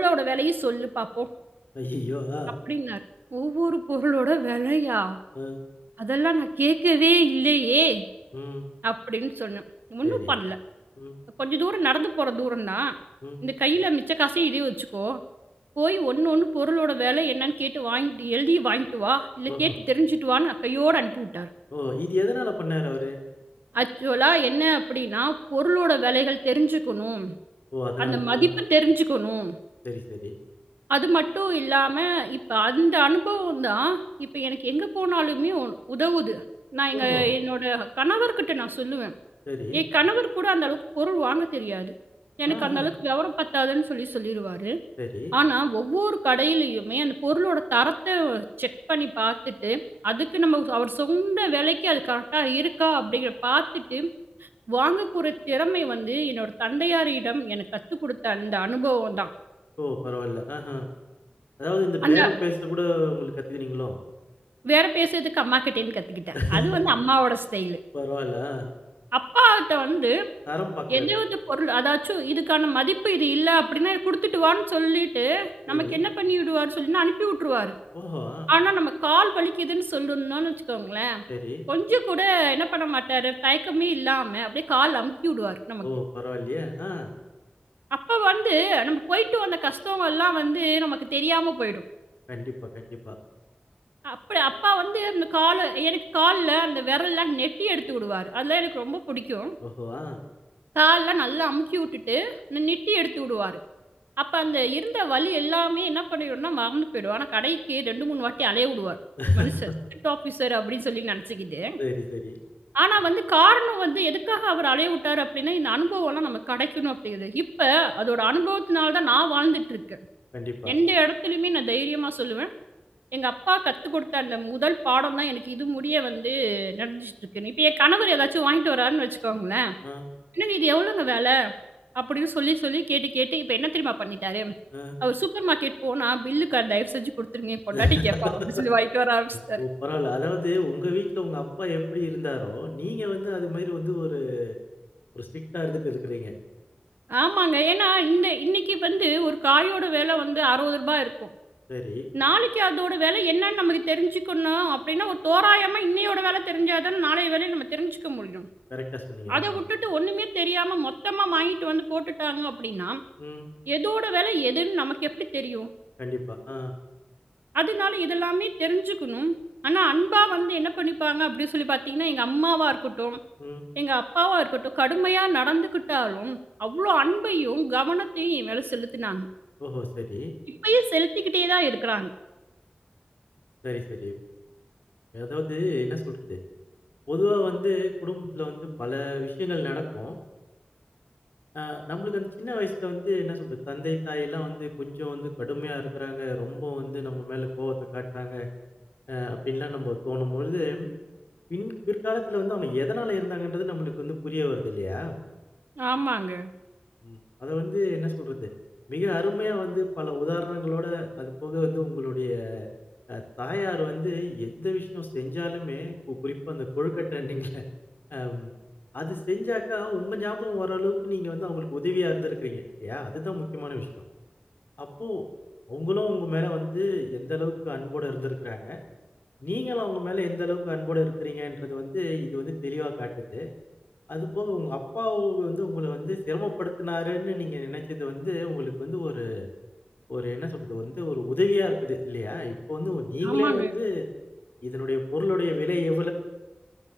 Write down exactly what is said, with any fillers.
பொருளோட விலைய சொல்லு பாப்போம் ஐயய்யோ! ஆ. அப்படின்னாரு. ஒவ்வொரு பொருளோட விலையா? ம். அதெல்லாம் நான் கேட்கவே இல்லையே! ம். அப்படின்னு சொன்னேன். ஒண்ணும் சரி. பண்ணல. ம். கொஞ்சம் தூரம் நடந்து போற தூரம் தான். ம். இந்த கையில மிச்ச காசையும் இதையும் வச்சுக்கோ. போய் ஒண்ணு ஒண்ணு பொருளோட விலை என்னன்னு கேட்டு வாங்கிட்டு எழுதி வாங்கிட்டு வா. இல்ல கேட்டு ம்ஹ்ம். தெரிஞ்சுட்டு வான்னு கையோட அனுப்பி விட்டாரு. ஓ! இது எதனால பண்ணாரு அவரு? ஆக்சுவலா என்ன அப்படின்னா, பொருளோட விலைகள் தெரிஞ்சுக்கணும். ஓ! அந்த அதனால மதிப்பு பண்ணாரு. தெரிஞ்சுக்கணும். சரி, சரி. அது மட்டும் இல்லாம, இப்ப அந்த அனுபவம் தான் இப்ப எனக்கு எங்க போனாலுமே உ உதவுது. நான் எங்க ஓஹோ! என்னோட கணவர்கிட்ட நான் சொல்லுவேன். சரி. என் கணவர் கூட அந்த அளவுக்கு பொருள் வாங்க தெரியாது. எனக்கு அந்த ஆஹா! அளவுக்கு விவரம் பத்தாதுன்னு சொல்லி சொல்லிருவாரு. சரி. ஆனா, ஒவ்வொரு கடையிலயுமே அந்த பொருளோட தரத்த செக் பண்ணி பார்த்துட்டு, அதுக்கு நம்ம அவர் சொன்ன விலைக்கு அது கரெக்ட்டா இருக்கா அப்படிங்கிறத பார்த்துட்டு, வாங்கக்கூடிய திறமை வந்து என்னோட தந்தையாரிடம் எனக்கு கத்துக் குடுத்த அந்த அனுபவம் தான். ஓ! பரவால்ல. ஆஹா! அதாவது இந்த அந்த பேரம் பேசுறது கூட உங்களுக்கு கத்துக்கினீங்களோ? வேற பேசுறதுக்கு அம்மாகிட்டேருந்து கத்துக்கிட்டேன். அது வந்து அம்மாவோட ஸ்டைலு. பரவால்ல. ஆ. அப்பாட்ட வந்து தரம் பார்க்குறாரு. எதாவது பொருள் அதாச்சும் இதுக்கான மதிப்பு இது இல்ல அப்படின்னா குடுத்துட்டு வான்னு சொல்லிட்டு, நமக்கு சரி. என்ன பண்ணி விடுவாரு சொல்லினா அனுப்பி விட்டுருவாரு. ஓஹோ! ஆ. ஆனா நம்ம கால் வலிக்குதுன்னு சொல்லணும்னு வச்சுக்கோங்களேன், சரி. கொஞ்சம் கூட என்ன பண்ண மாட்டாரு, தயக்கமே இல்லாம அப்படியே கால் அமுக்கி விடுவாரு ஓ! நமக்கு. பரவாயில்லையே! ஆ. அப்ப வந்து நம்ம போயிட்டு வந்த கஷ்டங்கள்லாம் வந்து நமக்கு தெரியாம போயிடும். கண்டிப்பா, கண்டிப்பா. அப்படி அப்பா வந்து அந்த கால எனக்கு கால்ல அந்த விரல்லாம் நெட்டி எடுத்து விடுவாரு. அதெல்லாம் எனக்கு ரொம்ப பிடிக்கும். ஓஹோ! ஆ. கால்லாம் நல்லா அமுக்கி விட்டுட்டு, இந்த நெட்டி எடுத்து விடுவாரு. அப்ப அந்த இருந்த வலி எல்லாமே என்ன பண்ணிடும்னா மறந்து போயிடும். ஆனா கடைக்கு ரெண்டு, மூணு வாட்டி அலைய விடுவார். மனுஷன் ஸ்ட்ரிக்ட் ஆஃபீசர் அப்படின்னு சொல்லி நெனச்சுக்கிட்டு. சரி, சரி. ஆனா வந்து காரணம் வந்து எதுக்காக அவர் அலைய விட்டாரு அப்படின்னா, இந்த அனுபவம்லாம் நமக்கு கிடைக்கணும் அப்படிங்கிறது. இப்ப அதோட அனுபவத்தினால தான் நான் வாழ்ந்துட்டு இருக்கேன். கண்டிப்பா. எந்த இடத்துலயுமே நான் தைரியமா சொல்லுவேன். எங்க அப்பா கத்துக் குடுத்த அந்த முதல் பாடம் தான் எனக்கு இது முடிய வந்து நடந்துச்சுட்டு இருக்கு. இப்ப என் கணவர் ஏதாச்சும் வாங்கிட்டு வராருன்னு வச்சுக்கோங்களேன், ஆ. "என்னங்க இது எவ்வளோங்க விலை?" அப்படின்னு சொல்லி சொல்லி கேட்டு கேட்டு இப்ப என்ன தெரியுமா பண்ணிட்டாரு? ஆ. அவர் சூப்பர் மார்க்கெட் போனா பில்லு கார்டு தயவு செஞ்சு குடுத்துருங்க, என் பொண்டாட்டி கேட்பா அப்படின்னு சொல்லி வாங்கிட்டு வர ஆரம்பிச்சுட்டாரு. ஓ! பரவால்ல. அதாவது உங்க வீட்ல உங்க அப்பா எப்படி இருந்தாரோ, நீங்க வந்து அது மாரி வந்து ஒரு ஒரு ஸ்ட்ரிக்ட்டா இருந்துட்டு இருக்கிறீங்க. ஆமாங்க. ஏன்னா இந்த இன்னைக்கு வந்து ஒரு காயோட விலை வந்து ரூ. அறுபது இருக்கும். சரி. நாளைக்கு அதோட விலை என்னன்னு நமக்கு தெரிஞ்சுக்கணும் அப்படின்னா, ஒரு தோராயமா இன்னையோட விலை தெரிஞ்சா தானே நாளைய விலைய நம்ம தெரிஞ்சுக்க முடியும். கரெக்ட்டா சொன்னீங்க. அத ஆமா. விட்டுட்டு ஒண்ணுமே தெரியாம மொத்தமா வாங்கிட்டு வந்து போட்டுட்டாங்க அப்படின்னா, ம். எதோட விலை எதுன்னு நமக்கு எப்படி தெரியும்? கண்டிப்பா. ஆ. அதனால இதெல்லாமே தெரிஞ்சுக்கணும். ஆனா அன்பா வந்து என்ன பண்ணிப்பாங்க அப்படின்னு சொல்லி பார்த்தீங்கன்னா, எங்க அம்மாவா இருக்கட்டும், ம். எங்க அப்பாவா இருக்கட்டும், கடுமையா நடந்துக்கிட்டாலும், அவ்ளோ அன்பையும், கவனத்தையும் என் மேல செலுத்துனாங்க. ஓஹோ! சரி. இப்பயும் செலுத்திக்கிட்டே தான் இருக்கிறாங்க. சரி, சரி. அதாவது என்ன சொல்றது? பொதுவா வந்து குடும்பத்தில வந்து பல விஷயங்கள் நடக்கும். அ நம்மளுக்கு அந்த சின்ன வயசுல வந்து என்ன சொல்றது? தந்தை, தாயெல்லாம் வந்து கொஞ்சம் வந்து கடுமையா இருக்கிறாங்க. ரொம்ப வந்து நம்ம மேல கோவத்த காட்டுறாங்க. அ அப்படின்லாம் நம்ம தோணும்பொழுது, பின் பிற்காலத்தில வந்து அவங்க எதனால இருந்தாங்கன்றது நம்மளுக்கு வந்து புரிய வருது இல்லையா? ஆமாங்க. ம். அத வந்து என்ன சொல்றது? மிக அருமையா வந்து பல உதாரணங்களோட, அது போக வந்து உங்களுடைய அ தாயார் வந்து எந்த விஷயம் செஞ்சாலுமே, கு குறிப்பா அந்த கொழுக்கட்டன்னீங்கல்ல, அம் அது செஞ்சாக்கா உங்க ஞாபகம் வர அளவுக்கு நீங்க வந்து அவங்களுக்கு உதவியா இருந்திருக்கிறீங்க இல்லையா? அதுதான் முக்கியமான விஷயம். அப்போ அவங்களும் உங்க மேல வந்து எந்த அளவுக்கு அன்போட இருந்திருக்கிறாங்க, நீங்களும் அவங்க மேல எந்த அளவுக்கு அன்போட இருக்கிறீங்கன்றது வந்து இது வந்து தெளிவா காட்டுது. அதுபோக உங்க அப்பா வந்து உங்கள வந்து சிரமப்படுத்தினாருன்னு நீங்க நினைச்சது வந்து உங்களுக்கு வந்து ஒரு ஒரு என்ன சொல்றது? வந்து ஒரு உதவியா இருக்குது இல்லையா? இப்போ வந்து நீங்களே ஆமாங்க. வந்து இதனுடைய பொருளுடைய விலை எவ்வளவு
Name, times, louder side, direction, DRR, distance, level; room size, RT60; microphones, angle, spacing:
voice 1, 0.0-1.3 2.7-3.1 3.3-5.2 6.0-8.1 8.8-9.6 9.9-10.6 11.4-13.0 13.4-15.2 15.8-21.5 23.7-27.3 28.0-29.6 30.9-36.4 36.7-39.1 39.7-41.9 42.4-44.8 45.3-54.1 54.7-59.3 62.0-62.3 64.6-67.8 69.1-70.3 70.9-77.8 78.5-81.2 81.7-85.9 87.9-91.8 94.0-99.6 100.7-103.6 104.2-109.0 109.3-109.5 110.0-111.8 112.7-120.0 120.6-122.5 123.1-129.7 130.4-131.5 131.9-134.5 135.0-138.3 138.6-139.6 147.1-151.3 152.1-158.5 159.3-163.0 163.7-165.7 167.5-169.4 169.6-173.2 173.8-179.3 180.5-182.1 205.8-206.5 243.2-243.7, right 3 dB, 85° right, 11 dB, 1.2 m, -24 dB
voice 2, 1.7-2.6 5.3-5.6 8.3-8.7 10.0-10.3 11.0-11.2 13.2-13.4 19.5-19.7 21.7-23.2 27.7-28.5 29.8-30.3 36.9-37.3 39.5-39.8 42.5-42.9 45.0-45.3 59.8-60.9 61.6-64.0 66.3-66.8 67.9-68.7 70.5-71.1 75.7-76.0 77.9-78.5 81.3-81.6 85.8-87.1 92.3-93.2 99.6-100.2 109.2-109.8 111.8-112.4 120.3-120.7 129.8-130.0 134.7-135.0 137.7-138.7 139.6-144.6 145.1-146.3 151.7-152.1 158.7-159.6 163.2-163.5 166.0-166.7 173.4-173.6 179.6-180.3 183.6-184.2 185.1-186.4 187.1-190.2 191.5-198.5 199.1-200.9 201.5-205.2 207.0-208.5 208.9-212.7 213.1-217.6 218.1-218.5 218.9-223.9 224.8-225.2 225.7-228.8 229.4-233.5 234.1-239.5 240.1-244.0 244.6-246.1, left 2 dB, 75° left, 3 dB, 3.5 m, -29 dB
24.5 x 15.0 x 7.2 m, 1.1 s
wide cardioid pair, 50°, 3 cm